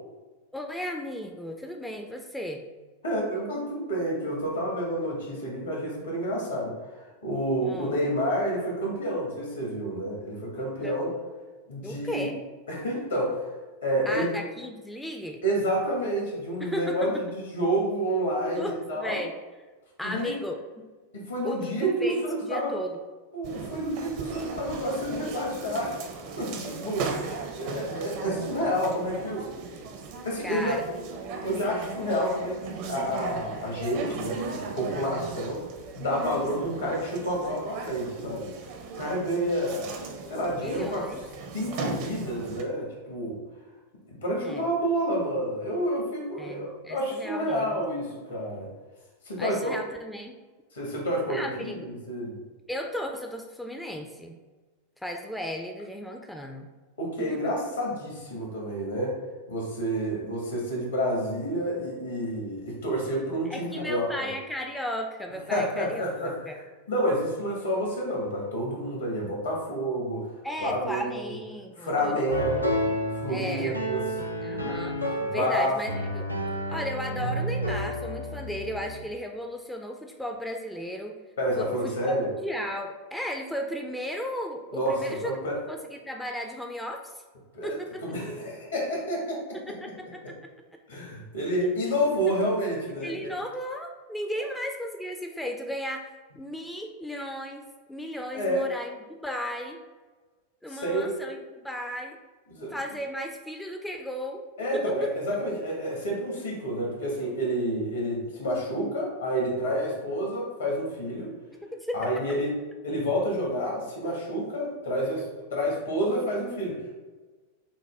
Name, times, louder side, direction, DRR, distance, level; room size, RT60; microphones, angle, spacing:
voice 1, 0.5-2.6 7.6-8.0 10.8-11.0 11.8-12.3 14.1-15.4 16.6-17.2 18.6-19.3 20.0-20.6 21.4-23.0 30.4-30.8 40.6-41.3 44.4-44.7 46.4-47.8 49.4-50.3 51.3-52.0 52.7-54.4 55.0-56.7 57.3-57.5 63.5-66.5 70.4-73.0 73.3-73.8 74.4-76.2 76.7-81.2 81.6-85.3 85.7-87.2 87.6-88.0 89.7-90.3 92.3-92.4 93.0-96.1 96.4-99.8 100.6-102.2 102.7-104.4 104.7-105.1 111.6-112.0, equal, 5° left, 3 dB, 0.4 m, -35 dB
voice 2, 3.0-11.1 11.7-12.3 12.7-13.5 13.8-14.3 15.4-19.2 20.0-20.3 21.1-22.7 23.3-29.5 30.2-30.8 31.4-35.6 35.9-38.5 38.9-39.9 40.3-41.0 41.5-43.4 44.1-48.7 49.2-49.7 50.7-52.4 57.0-59.2 59.5-64.3 65.5-70.3 70.6-71.3 71.8-72.7 73.1-74.0 75.1-75.7 81.4-82.3 84.7-85.6 87.5-87.8 88.0-89.6 90.9-93.4 98.3-98.6 100.7-101.1 102.5-102.8 104.6-111.3 111.9-112.5 112.8-116.8, equal, 70° left, -2 dB, 1.3 m, -29 dB
sound 1, 23.4-42.6, right 4 dB, 45° right, 0.6 m, -37 dB
sound 2, 72.3-79.0, equal, 90° left, 0.5 m, -31 dB
6.0 x 2.1 x 3.2 m, 1.3 s
figure-of-eight pair, 90°, 0 cm